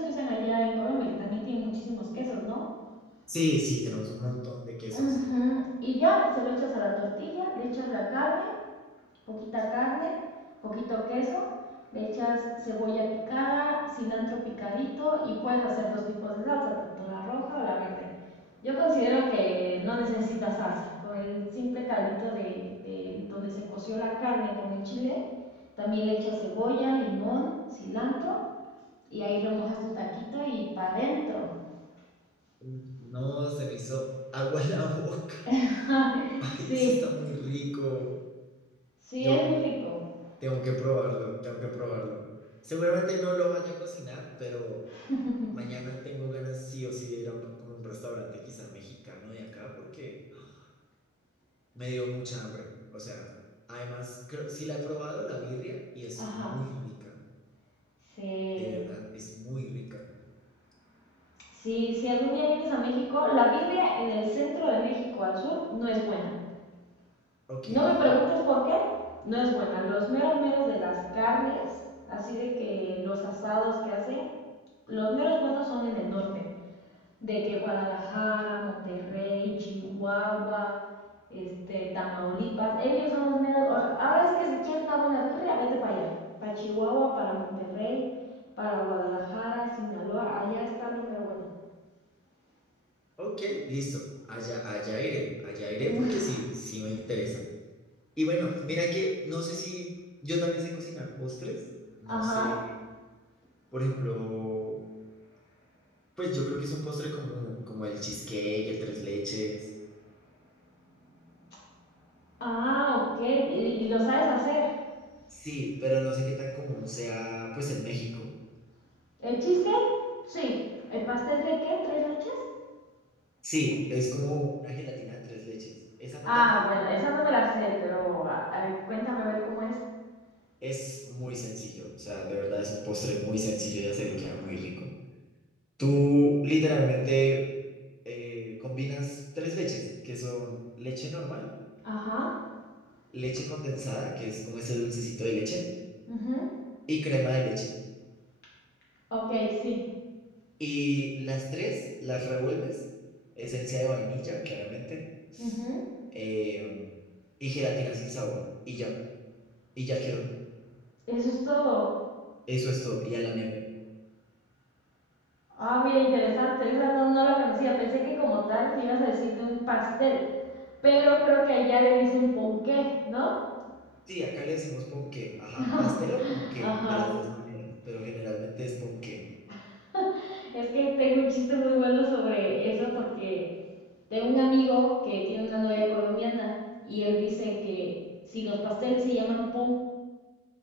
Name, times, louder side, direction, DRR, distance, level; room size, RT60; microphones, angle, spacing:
voice 1, 0.0-2.7 4.9-8.6 9.3-10.2 10.6-11.5 11.9-18.2 18.6-25.3 25.8-28.5 29.1-31.6 35.5-37.0 39.1-40.1 44.9-45.8 56.2-56.6 58.2-58.9 61.6-66.4 67.7-71.7 72.1-74.3 74.9-76.5 77.2-80.8 81.3-88.1 88.6-91.5 95.9-96.2 102.1-102.6 112.4-114.7 119.2-122.4 126.2-129.8 141.8-142.4 146.1-146.5 149.1-149.9 155.4-155.9 161.1-162.0 165.6-170.3 170.8-173.4 175.6-177.1 179.5-179.7 179.9-183.5 184.1-186.6 186.9-188.0 188.3-189.7, equal, 50° left, -5 dB, 0.7 m, -28 dB
voice 2, 3.3-5.2 32.6-35.5 36.4-38.1 39.2-39.4 40.4-42.3 42.6-44.8 45.5-50.5 51.8-52.7 52.9-53.3 53.7-57.2 58.6-60.0 67.5-68.1 93.2-97.4 98.2-99.9 100.2-101.6 102.0-102.7 103.7-104.8 106.2-109.7 115.3-118.3 123.4-125.7 126.0-126.5 130.6-134.9 135.8-137.5 138.1-141.5 143.1-145.7 146.9-147.7 150.6-152.8 153.4-155.0 155.3-155.6 156.1-157.0 157.4-159.0 159.8-160.3 162.5-163.6 174.1-179.3, equal, 5° left, -5 dB, 0.4 m, -32 dB
2.6 x 2.2 x 2.4 m, 1.2 s
head